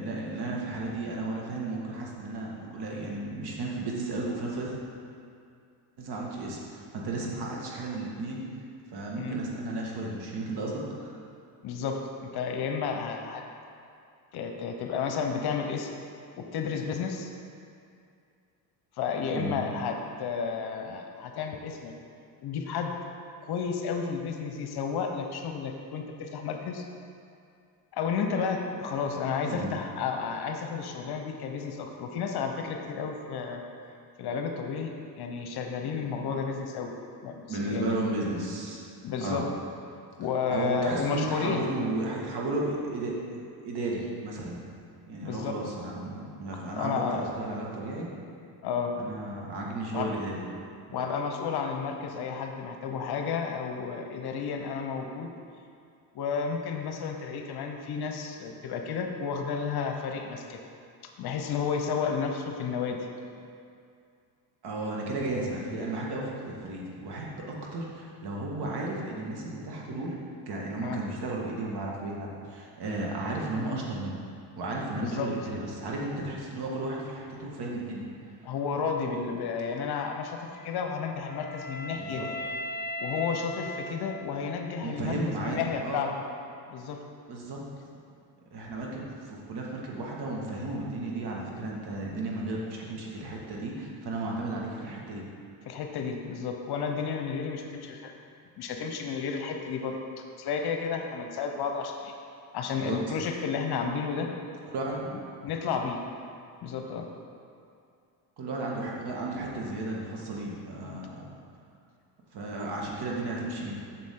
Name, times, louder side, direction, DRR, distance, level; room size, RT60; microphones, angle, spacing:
voice 1, 0.0-4.8 6.0-8.4 8.9-11.1 19.3-19.6 29.3-29.8 36.2-36.3 37.5-38.8 39.2-39.4 40.5-44.6 45.1-48.1 49.0-50.5 50.9-51.0 64.6-67.4 67.7-70.2 70.5-74.2 74.6-78.1 81.9-82.3 84.8-86.0 87.3-87.6 88.5-95.2 102.7-103.2 104.7-105.1 108.4-111.4 112.3-113.7, right 2 dB, 50° right, -2 dB, 1.9 m, -34 dB
voice 2, 11.6-12.0 12.3-13.4 14.3-15.9 16.4-17.3 19.0-21.9 22.4-23.0 23.5-26.9 27.9-33.6 34.2-36.9 37.2-38.0 39.0-39.5 40.2-41.7 45.2-45.6 46.5-47.2 48.6-48.9 49.9-50.2 50.9-55.3 56.1-60.6 61.0-63.0 70.8-71.0 75.0-75.3 78.4-82.2 83.0-86.1 86.7-87.0 95.7-98.1 98.6-102.1 102.5-104.3 105.4-106.0 106.6-107.1, left 6 dB, 50° left, 4 dB, 0.9 m, -32 dB
Wind instrument woodwind instrument, 80.5-84.7, left 1 dB, 20° left, 0.8 m, -38 dB
7.5 x 6.9 x 3.8 m, 2.4 s
hypercardioid pair, 75°, 50 cm